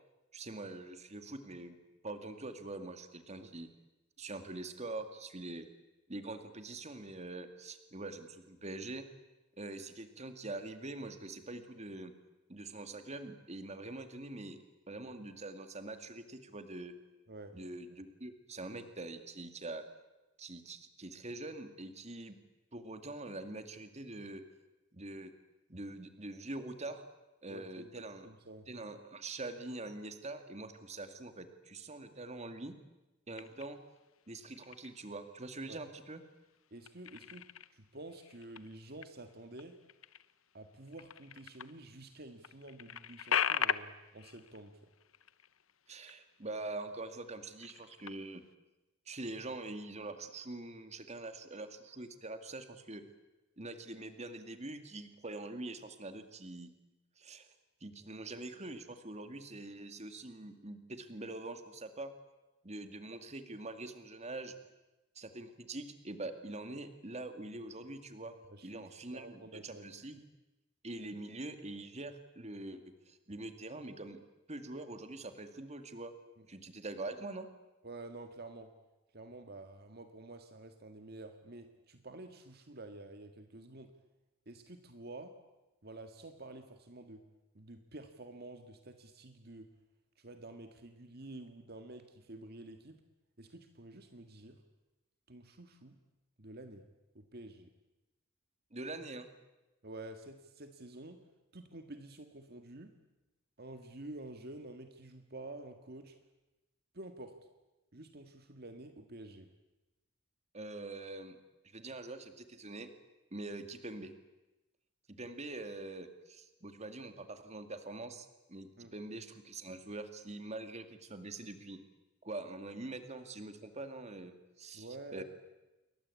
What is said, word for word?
Tu sais, moi, je suis le foot, mais pas autant que toi, tu vois. Moi, je suis quelqu'un qui suit un peu les scores, qui suit les, les grandes compétitions, mais, euh, mais voilà, j'aime surtout le P S G. Euh, et c'est quelqu'un qui est arrivé, moi, je connaissais pas du tout de, de son ancien club, et il m'a vraiment étonné, mais vraiment de sa, dans sa maturité, tu vois, de, Ouais. de, de jeu. C'est un mec t'as- qui, qui a, qui, qui, qui est très jeune et qui, pour autant, a une maturité de, de, de, de, de vieux routard, Ouais, euh, c'est tel un, exactement ça. tel un, un Xavi, un Iniesta. Et moi, je trouve ça fou, en fait. Tu sens le talent en lui et en même temps, l'esprit tranquille, tu vois. Tu vois ce que je veux dire un Ouais. petit peu? Est-ce que, est-ce que tu penses que les gens s'attendaient à pouvoir compter sur lui jusqu'à une finale de Ligue des Champions en, en septembre, tu vois? Bah, encore une fois, comme je t'ai dit, je pense que chez les gens, ils ont leur chouchou, chacun a leur leur chouchou, et cetera. Tout ça, je pense que il y en a qui l'aimaient bien dès le début, qui croyaient en lui, et je pense qu'il y en a d'autres qui, qui, qui ne l'ont jamais cru. Et je pense qu'aujourd'hui, c'est, c'est aussi une, une- peut-être une belle revanche pour sa part, de, de montrer que malgré son jeune âge, certaines critiques, et bah, il en est là où il est aujourd'hui, tu vois. Ouais, je Il est suis, en je suis carrément finale de d'accord Champions avec toi. League, et il est milieu, et il gère le, le milieu de terrain, mais comme peu de joueurs aujourd'hui sur la planète football, tu vois. Tu tu étais d'accord avec moi, non? Ouais, non, clairement. Clairement, bah, moi, pour moi, ça reste un des meilleurs. Mais tu parlais de chouchou, là, il y a, il y a quelques secondes. Est-ce que toi, voilà, sans parler forcément de, de performance, de statistiques, de, tu vois, d'un mec régulier ou d'un mec qui fait briller l'équipe, est-ce que tu pourrais juste me dire ton chouchou de l'année au P S G? De l'année, hein. Ouais, cette, cette saison, toute compétition confondue, un vieux, un jeune, un mec qui joue pas, un coach, peu importe. Juste ton chouchou de l'année au P S G. Euh, je vais dire un joueur qui va peut-être étonner, mais euh, Kipembe. Kipembe, euh, bon, tu m'as dit, on ne parle pas forcément de performance, mais Kipembe, je trouve que c'est un joueur qui, malgré le fait qu'il soit blessé depuis quoi, un an et demi maintenant, si je me trompe pas, non? euh, euh, Ouais,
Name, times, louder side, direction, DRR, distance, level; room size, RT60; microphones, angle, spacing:
voice 1, 0.3-1.8 2.0-3.7 4.2-5.7 6.1-9.0 9.6-12.1 12.5-14.6 14.9-16.9 17.5-19.8 20.4-22.4 22.7-24.4 24.9-25.3 25.7-27.0 27.4-28.3 28.7-32.8 33.3-33.8 34.3-36.2 45.9-48.4 49.1-53.0 53.6-56.7 57.2-57.5 57.8-62.1 62.6-64.6 65.2-68.3 68.6-70.2 70.8-74.2 74.5-76.1 76.5-77.5 98.7-99.3 110.5-111.4 111.6-112.9 113.3-114.1 115.1-121.8 122.2-125.2, right 2 dB, 35° right, 8 dB, 2.3 m, -44 dB
voice 2, 17.3-17.6 27.5-28.7 35.7-35.9 36.7-39.8 40.5-44.9 68.5-69.9 76.4-76.5 77.8-78.8 79.1-83.9 84.5-85.4 85.8-87.3 87.6-89.7 90.2-93.0 93.4-94.6 95.3-96.0 96.4-96.9 97.2-97.7 99.8-101.2 101.5-103.0 103.6-106.2 106.9-107.4 107.9-109.5 118.8-118.9 124.7-125.2, right 2 dB, 50° right, 7 dB, 1.8 m, -49 dB
sound 1, 33.3-34.0 34.5-35.1 35.5-36.3 36.6-41.8 42.2-42.3 42.4-46.4 46.7-47.0 47.4-48.5, left 8 dB, 85° left, 0.9 m, -40 dB
28.0 x 23.5 x 8.5 m, 1.0 s
head